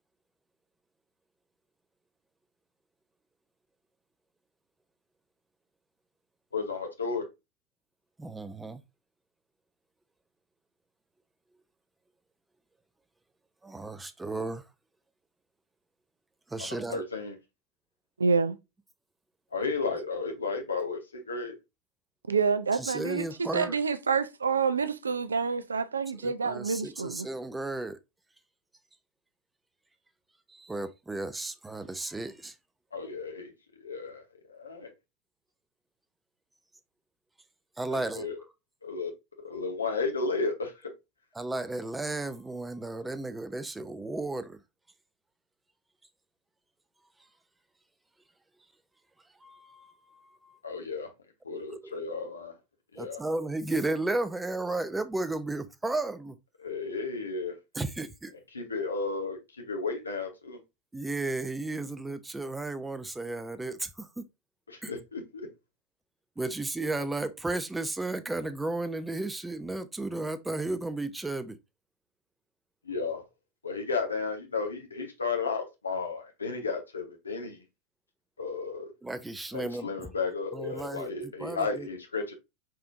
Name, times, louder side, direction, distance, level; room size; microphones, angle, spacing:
voice 1, 6.5-7.3 16.6-17.4 19.5-21.5 32.9-33.5 33.8-34.2 34.5-34.9 37.9-38.4 38.8-39.1 39.4-40.9 50.6-51.1 51.4-52.5 52.9-53.2 56.6-57.6 58.5-59.4 59.7-60.6 64.7-65.5 72.8-73.2 73.6-77.6 78.4-78.9 79.5-82.3, left 4 dB, 85° left, 1.0 m, -33 dB
voice 2, 8.2-8.8 13.6-14.6 16.5-17.0 22.8-23.8 26.2-28.0 30.5-32.5 37.8-38.3 41.3-44.6 49.4-50.6 51.7-52.0 53.0-56.4 57.7-58.3 60.9-64.3 64.8-64.9 66.4-71.6 79.0-80.1 80.5-81.9, right 2 dB, 10° right, 0.5 m, -34 dB
voice 3, 18.2-18.6 22.3-27.3, right 5 dB, 80° right, 0.4 m, -28 dB
4.5 x 3.6 x 2.5 m
figure-of-eight pair, 85°, 0 cm